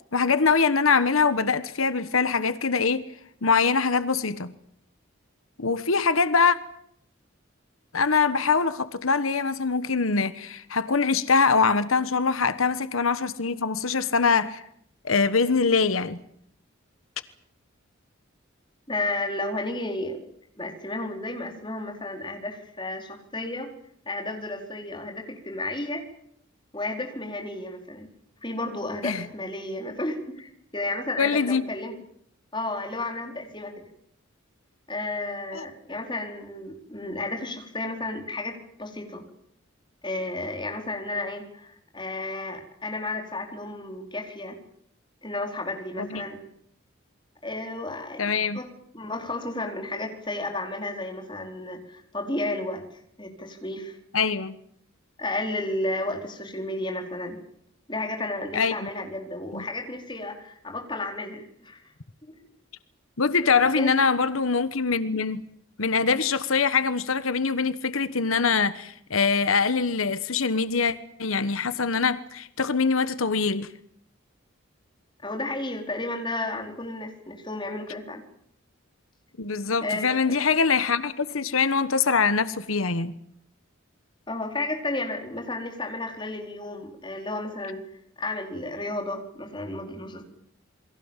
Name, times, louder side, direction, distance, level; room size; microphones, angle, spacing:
voice 1, 0.1-3.1 3.4-4.5 5.6-6.6 7.9-14.6 15.0-16.2 29.0-29.2 31.2-31.6 35.5-35.7 46.0-46.2 48.2-48.6 54.1-54.6 58.5-58.7 59.5-59.6 63.2-65.5 65.8-73.7 79.4-83.2, left 5 dB, 85° left, 1.3 m, -23 dB
voice 2, 18.9-20.2 20.6-23.7 24.0-26.1 26.7-28.1 28.4-31.9 32.5-33.9 34.9-39.2 40.0-44.6 45.2-46.4 47.4-48.7 48.9-52.8 53.2-54.0 55.2-57.4 57.9-61.9 62.2-62.3 63.6-63.9 75.2-78.2 79.8-80.2 84.3-90.2, left 2 dB, 20° left, 4.6 m, -32 dB
28.5 x 22.5 x 7.4 m
head